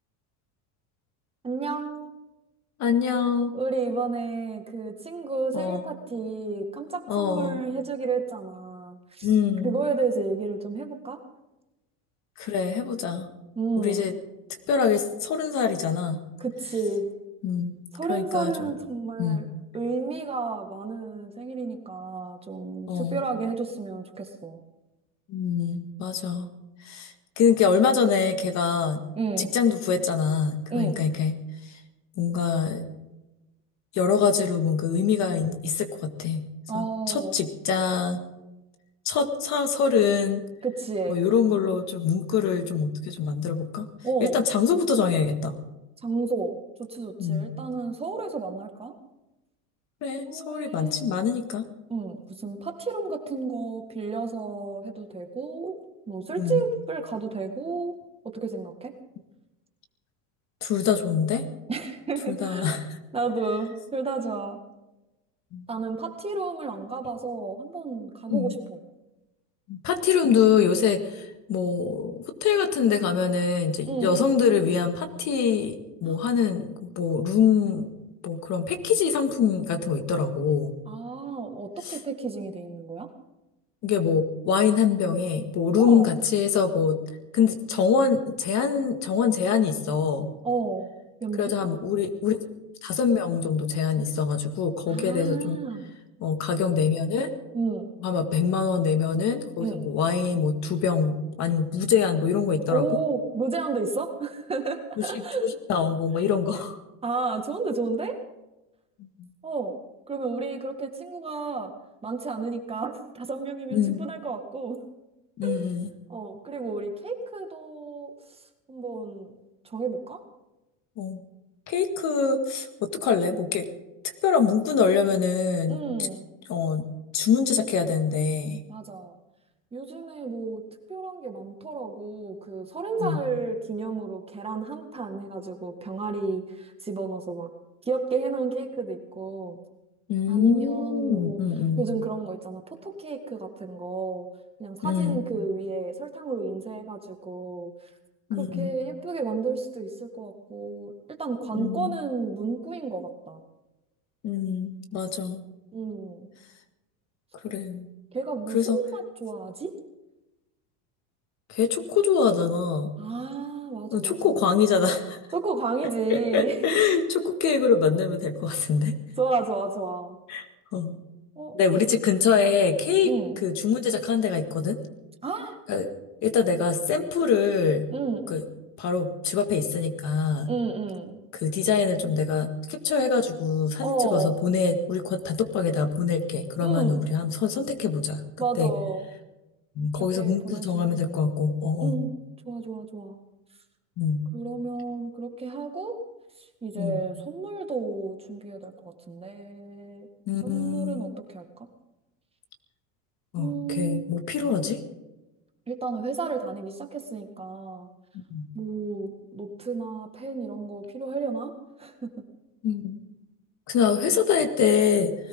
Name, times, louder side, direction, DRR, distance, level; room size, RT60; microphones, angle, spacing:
voice 1, 1.4-2.1 3.5-9.3 9.6-11.2 13.6-14.1 16.4-17.1 17.9-19.5 19.7-24.6 29.2-29.5 30.7-31.0 36.7-37.4 40.6-41.2 44.0-44.4 46.0-46.6 46.9-48.9 50.3-51.1 51.9-55.7 56.1-57.9 58.3-59.0 61.7-62.7 63.1-64.6 65.7-68.8 73.9-74.3 76.0-76.2 80.9-83.1 85.8-86.1 90.4-90.9 91.2-91.5 94.9-95.9 97.5-97.9 99.6-99.9 102.7-105.5 107.0-108.2 109.4-109.7 110.1-111.7 112.0-114.8 115.4-115.6 116.1-118.1 118.7-119.3 119.6-120.2 125.7-126.3 128.7-129.1 129.7-130.6 130.9-137.5 137.9-139.6 140.3-141.4 141.8-144.3 144.6-147.7 148.3-153.4 155.7-156.3 158.1-159.7 163.0-164.4 165.3-166.8 167.6-167.7 169.2-170.2 171.4-172.0 173.0-173.4 175.2-175.6 177.9-178.3 180.5-181.2 183.8-184.3 186.6-187.1 188.4-189.1 190.0-191.0 191.8-192.1 192.5-193.2 194.3-196.0 196.6-200.1 200.4-201.7 203.4-204.0 205.7-207.9 208.5-211.5 211.8-212.1, right 4 dB, 15° right, 4 dB, 1.8 m, -31 dB
voice 2, 2.8-3.5 5.5-5.8 7.1-7.6 9.2-9.8 12.4-13.3 13.8-14.1 14.7-16.2 17.4-17.7 18.1-18.7 19.2-19.4 22.9-23.2 25.3-26.5 26.8-29.0 29.4-31.3 32.2-32.8 33.9-36.4 36.7-38.2 39.1-40.4 41.1-43.9 44.2-45.6 47.2-47.5 50.0-51.7 56.3-56.6 60.6-61.4 62.3-63.0 65.5-65.6 68.3-68.5 69.7-77.9 78.2-80.8 81.8-82.0 83.8-87.0 87.3-90.3 91.4-92.4 92.8-95.6 96.2-97.3 98.0-102.8 105.4-106.8 113.7-114.0 115.4-115.9 121.0-121.2 121.7-123.7 124.2-125.8 126.5-126.8 127.1-128.6 133.0-133.2 140.1-141.8 144.8-145.2 148.3-148.7 151.5-152.0 154.2-155.4 157.4-157.9 158.5-158.8 161.5-162.9 163.9-165.2 166.1-168.9 170.3-170.5 170.7-170.9 171.5-173.1 173.4-174.8 175.7-175.8 176.2-177.9 178.3-178.4 178.8-180.5 181.4-188.2 188.6-188.7 189.8-191.9 194.0-194.3 196.7-197.0 200.3-201.1 203.3-204.8 208.3-208.5 212.6-213.0 213.7-215.1, left 6 dB, 40° left, 8 dB, 1.9 m, -24 dB
20.5 x 18.0 x 3.7 m, 0.98 s
supercardioid pair, 145°, 41 cm